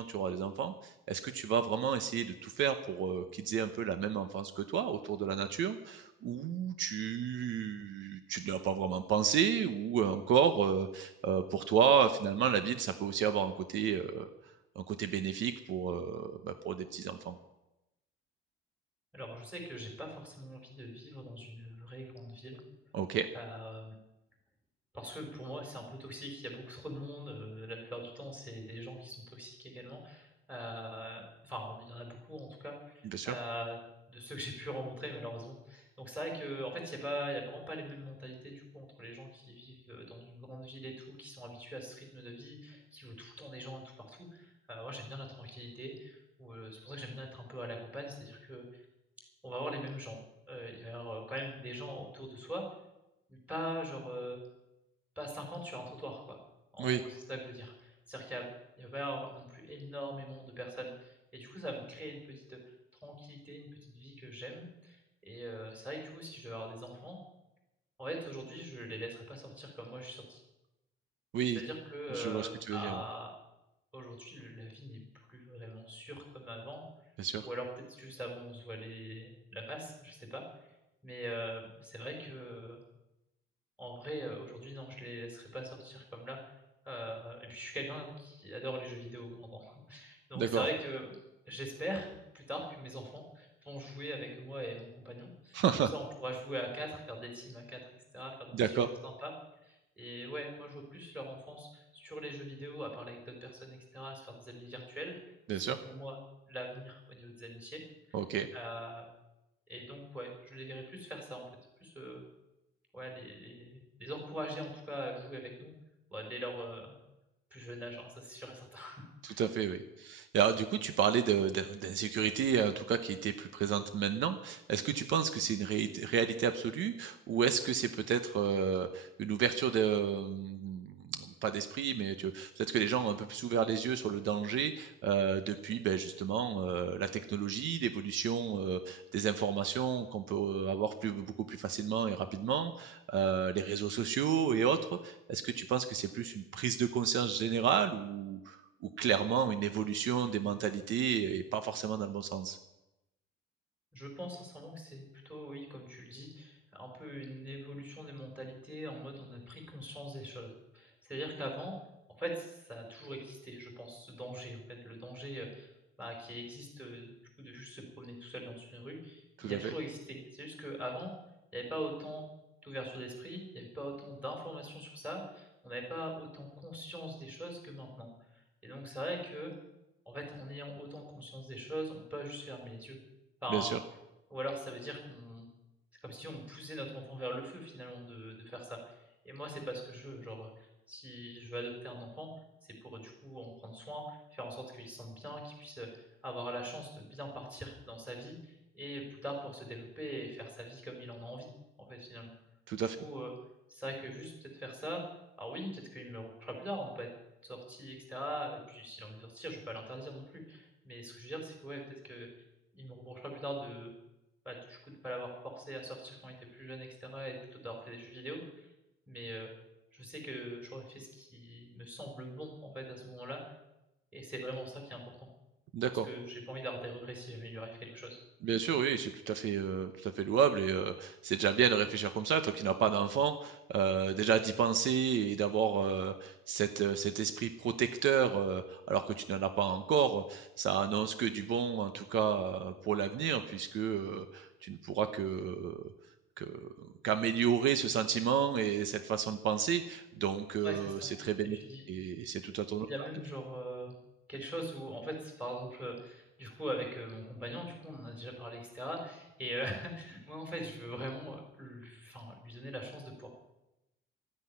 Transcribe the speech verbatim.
tu auras des enfants, est-ce que tu vas vraiment essayer de tout faire pour, heu, qu'ils aient un peu la même enfance que toi, autour de la nature? Ou tu tu n'y as pas vraiment pensé? Ou encore, heu heu, pour toi, finalement, la ville, ça peut aussi avoir un côté, heu, un côté bénéfique pour, heu, bah, pour des petits enfants? Alors je sais que j'ai pas forcément envie de vivre dans une vraie grande ville, OK. hem, parce que pour moi c'est un peu toxique, il y a beaucoup trop de monde, heu, la plupart du temps c'est des gens qui sont toxiques également, heu, enfin il y en a beaucoup en tout cas, Bien sûr. heu, de ceux que j'ai pu rencontrer malheureusement. Donc c'est vrai qu'en fait il y a pas il y a vraiment pas les mêmes mentalités du coup entre les gens qui vivent, heu, dans une grande ville et tout, qui sont habitués à ce rythme de vie, qui voient tout le temps des gens et tout partout. Heu, moi j'aime bien la tranquillité ou, heu, c'est pour ça que j'aime bien être un peu à la campagne, c'est-à-dire que on va voir les mêmes gens, heu, il va y avoir, heu, quand même des gens autour de soi, mais pas genre, heu, pas cinquante sur un trottoir quoi. En Oui. gros, c'est ça que je veux dire. C'est-à-dire qu'il y a il va pas y avoir non plus énormément de personnes et du coup, ça va me créer une petite, heu, tranquillité, une petite vie que j'aime et heu, c'est vrai que du coup, si je devais avoir des enfants, en fait, aujourd'hui, je les laisserais pas sortir comme moi je suis sorti. Oui, C'est-à-dire que, je vois ce heu, que tu veux dire, ouais. bah, aujourd'hui, le la vie n'est plus vraiment sûre comme avant Bien ou sûr. alors peut-être juste avant on se voilait la face, je sais pas. Mais heu, c'est vrai que en vrai, heu, aujourd'hui non, je les laisserai pas sortir comme là, heu et puis je suis quelqu'un qui adore les jeux vidéo grandement. Donc c'est D'accord. vrai que j'espère plus tard que mes enfants vont jouer avec moi et mon compagnon. Comme ça, on pourra jouer à quatre, faire des teams à quatre et cetera, faire des petits D'accord. jeux sympas et ouais, moi je vois plus leur enfance sur les jeux vidéo, à parler avec d'autres personnes et cetera, se faire des amis virtuels, Bien qui sont sûr. pour moi l'avenir au niveau des amitiés, OK. heu et donc ouais, je les verrais plus faire ça en fait, plus, heu ouais, les les les encourager en tout cas à jouer avec nous, bah, dès leur, heu, plus jeune âge, hein, ça c'est sûr et certain. Tout à fait, oui. Et alors du coup, tu parlais de d'in d'insécurité, en tout cas qui était plus présente maintenant. Est-ce que tu penses que c'est une réité réalité absolue? Ou est-ce que c'est peut-être, heu, une ouverture de, mmh, pas d'esprit, mais tu peut-être que les gens ont un peu plus ouvert les yeux sur le danger, heu, depuis, beh, justement, heu, la technologie, l'évolution, heu, des informations qu'on peut, heu, avoir plus beaucoup plus facilement et rapidement, heu, les réseaux sociaux et autres? Est-ce que tu penses que c'est plus une prise de conscience générale ou ou clairement une évolution des mentalités et pas forcément dans le bon sens? Je pense sincèrement que c'est plutôt, oui, comme tu le dis, un peu une évolution des mentalités en mode on a pris conscience des choses. C'est-à-dire qu'avant, en fait, ça a toujours existé, je pense, ce danger, en fait, le danger, heu, bah, qui existe, heu, du coup, de juste se promener tout seul dans une rue, Tout il a à fait. toujours existé. C'est juste qu'avant, il y avait pas autant d'ouverture d'esprit, il y avait pas autant d'informations sur ça, on n'avait pas autant conscience des choses que maintenant et donc c'est vrai que en fait, en ayant autant conscience des choses, on peut pas juste fermer les yeux. Bien sûr. Enfin, ou alors ça veut dire qu'on c'est comme si on poussait notre enfant vers le feu finalement de de faire ça et moi c'est pas ce que je veux. Genre, heu, si je veux adopter un enfant, c'est pour, heu, du coup en prendre soin, faire en sorte qu'il se sente bien, qu'il puisse, heu, avoir la chance de bien partir dans sa vie et plus tard pour se développer et faire sa vie comme il en a envie, en fait, finalement. Tout Du à fait. coup, heu, c'est vrai que juste peut-être faire ça, alors oui, peut-être qu'il me le reprochera plus tard de pas être sorti et cetera et puis s'il a envie de sortir, je vais pas l'interdire non plus. Mais ce que je veux dire, c'est que ouais, peut-être qu'il me reprochera plus tard de bah, du coup, de pas l'avoir forcé à sortir quand il était plus jeune et cetera et plutôt d'avoir fait des jeux vidéo. Mais, heu, je sais que j'aurais fait ce qui me semble bon, en fait, à ce moment-là et c'est vraiment ça qui est important. Parce D'accord. que j'ai pas envie d'avoir des regrets si jamais il lui arrive quelque chose. Bien sûr, oui, c'est tout à fait, heu, tout à fait louable et heu, c'est déjà bien de réfléchir comme ça. Toi qui n'as pas d'enfant, heu, déjà d'y penser et d'avoir, heu, cet, heu, cet esprit protecteur, heu, alors que tu n'en as pas encore, ça annonce que du bon, en tout cas, heu, pour l'avenir puisque, heu, tu ne pourras que que qu'améliorer ce sentiment et cette façon de penser. Donc Ouais, c'est heu, ça c'est très et bénéfique puis et c'est tout à ton il y a honneur. même genre, heu, quelque chose où en fait, par exemple, heu, du coup avec, heu, mon compagnon, du coup, on en a déjà parlé et cetera et heu, moi en fait, je veux vraiment, heu, l enfin lui donner la chance de pouvoir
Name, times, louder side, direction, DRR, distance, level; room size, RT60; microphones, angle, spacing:
voice 1, 0.0-14.3 14.8-17.4 22.9-23.3 33.0-33.3 56.8-57.0 71.3-71.6 72.1-73.0 77.2-77.5 90.3-90.6 95.5-95.9 98.5-98.9 105.5-105.8 108.1-108.5 119.2-152.6 169.4-169.7 183.5-183.8 202.7-203.0 225.7-226.1 228.4-245.8 246.4-251.6 251.9-253.1, right 8 dB, 70° right, 10 dB, 1.0 m, -31 dB
voice 2, 19.1-22.6 23.3-24.0 24.9-48.8 49.4-50.2 50.5-52.6 53.3-54.4 55.2-56.4 56.7-58.5 58.8-62.7 63.0-67.2 68.0-70.4 71.5-73.3 73.9-76.8 77.4-80.4 81.0-82.8 83.8-86.5 86.8-91.1 91.5-95.6 95.9-99.3 99.6-105.2 105.5-106.2 106.5-107.8 108.1-108.2 108.5-109.1 109.7-111.4 111.8-112.2 112.9-115.7 116.1-117.0 117.5-119.4 153.9-161.7 162.2-165.7 166.0-171.1 171.5-172.2 172.6-179.5 180.1-183.0 183.4-183.7 184.3-185.5 186.0-192.3 192.6-201.5 201.8-202.3 202.8-203.3 203.7-205.0 205.4-207.1 207.4-212.3 212.7-213.9 214.4-218.7 219.1-219.5 219.9-223.6 224.1-225.3 226.0-228.2 250.6-251.1 251.5-251.9 252.9-253.9 254.3-263.3, equal, 5° right, 1 dB, 4.4 m, -43 dB
13.0 x 9.8 x 9.8 m, 0.92 s
cardioid pair, 170°, 20 cm